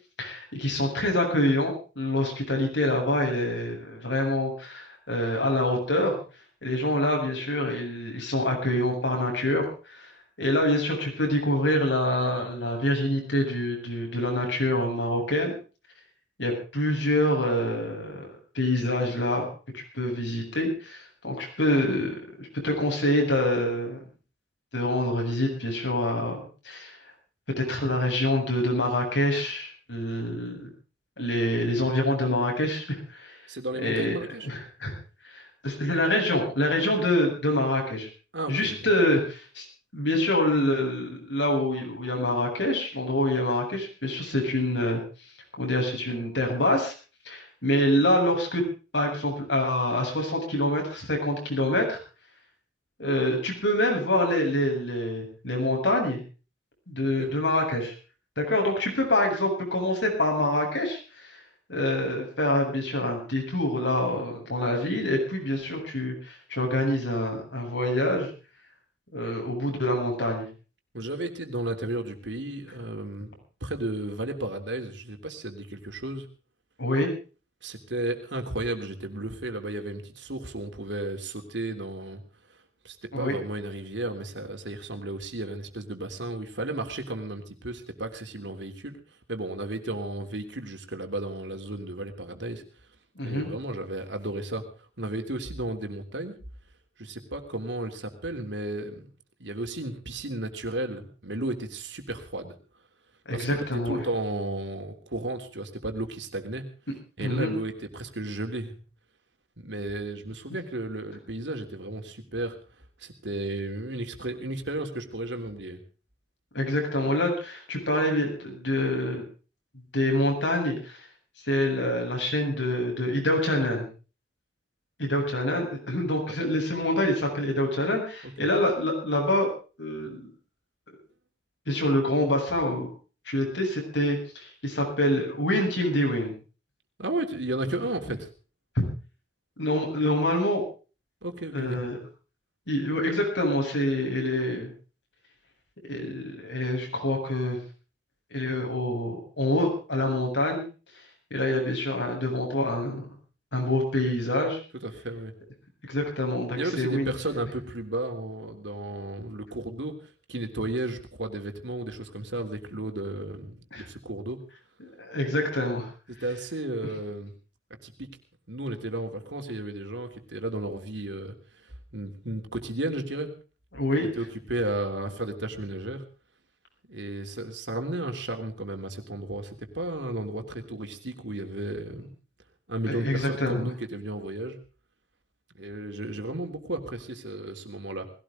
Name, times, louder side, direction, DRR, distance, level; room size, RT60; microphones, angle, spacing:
voice 1, 0.2-6.2 6.6-10.1 10.4-15.5 16.4-18.3 18.5-19.5 19.9-24.0 24.7-26.4 26.6-27.0 27.6-30.7 31.2-33.4 33.8-34.2 34.4-34.9 35.3-38.1 38.5-39.6 39.9-45.0 45.5-46.9 47.2-48.6 48.9-52.0 53.0-56.2 56.9-57.9 58.4-61.3 61.7-68.3 69.1-70.5 76.8-77.1 83.1-83.4 93.2-93.5 103.3-104.0 107.2-107.5 116.5-119.2 119.9-121.0 121.5-123.9 125.0-129.5 129.8-130.3 131.7-132.9 133.3-136.3 138.8-138.9 139.6-140.6 141.5-142.0 142.7-144.7 145.9-147.6 148.3-150.6 151.3-153.1 153.5-154.6 155.9-157.1 163.7-163.8 164.8-165.9 173.7-174.1 182.9-183.7, left 1 dB, 85° left, 2 dB, 7.9 m, -26 dB
voice 2, 33.5-34.5 38.3-38.9 57.2-57.3 70.9-73.3 73.6-76.3 77.6-82.2 82.8-89.0 89.3-92.6 93.2-94.6 95.0-96.3 97.0-99.1 99.4-102.6 103.3-103.5 103.9-106.6 107.2-108.8 109.6-112.6 113.0-115.8 126.3-126.4 128.4-128.5 137.0-138.3 141.2-141.8 154.7-155.3 156.6-164.4 166.2-167.3 167.8-168.1 168.5-173.3 174.2-176.0 176.9-182.1 182.7-184.6 185.5-188.1, right 1 dB, 80° right, 5 dB, 3.3 m, -33 dB
20.5 x 17.5 x 3.8 m, 0.36 s
head